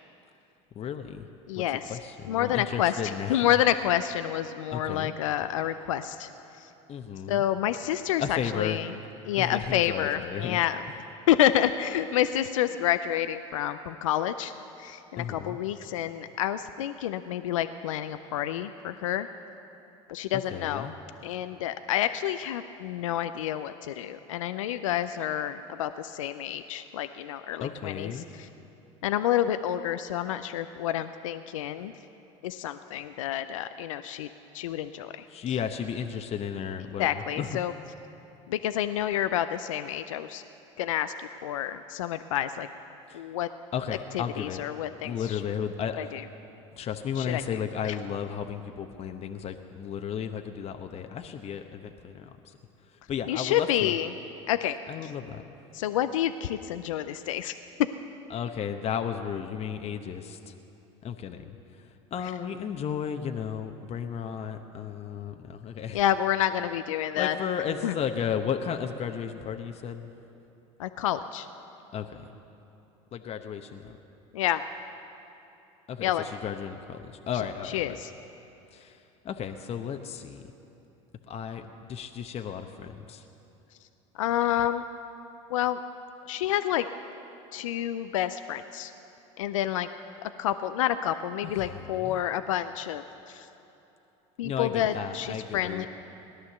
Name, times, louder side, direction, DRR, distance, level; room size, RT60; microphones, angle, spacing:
voice 1, 0.7-1.3 1.6-3.5 4.7-5.2 6.9-7.5 8.2-8.8 9.4-10.6 15.2-15.6 20.5-21.0 27.6-28.3 35.3-37.5 43.1-43.3 43.7-44.6 45.0-46.2 46.7-52.6 52.9-54.0 54.9-55.4 58.3-60.5 61.0-66.0 67.2-70.1 71.9-72.3 73.1-74.0 75.9-78.0 78.7-80.5 81.3-83.3 91.4-92.2 94.4-95.9, left 8 dB, 40° left, 6 dB, 0.9 m, -34 dB
voice 2, 1.5-1.8 2.3-2.9 3.3-6.3 6.6-6.7 7.3-8.9 9.3-10.8 11.3-14.5 14.8-19.3 20.1-20.9 21.2-28.1 29.0-31.9 32.4-34.3 34.5-35.3 37.0-37.7 38.5-40.4 40.8-42.7 43.1-43.5 44.4-45.1 46.0-46.2 47.2-47.4 47.8-47.9 53.3-54.1 54.5-54.8 55.7-57.6 65.9-67.3 67.8-67.9 70.8-71.5 74.3-74.6 76.0-76.2 77.7-78.1 84.2-84.9 85.5-85.8 86.3-86.8 87.5-88.9 89.4-89.9 90.2-93.5 94.4-95.9, left 11 dB, 85° left, 11 dB, 0.5 m, -28 dB
18.0 x 11.5 x 6.8 m, 2.9 s
hypercardioid pair, 85°, 16 cm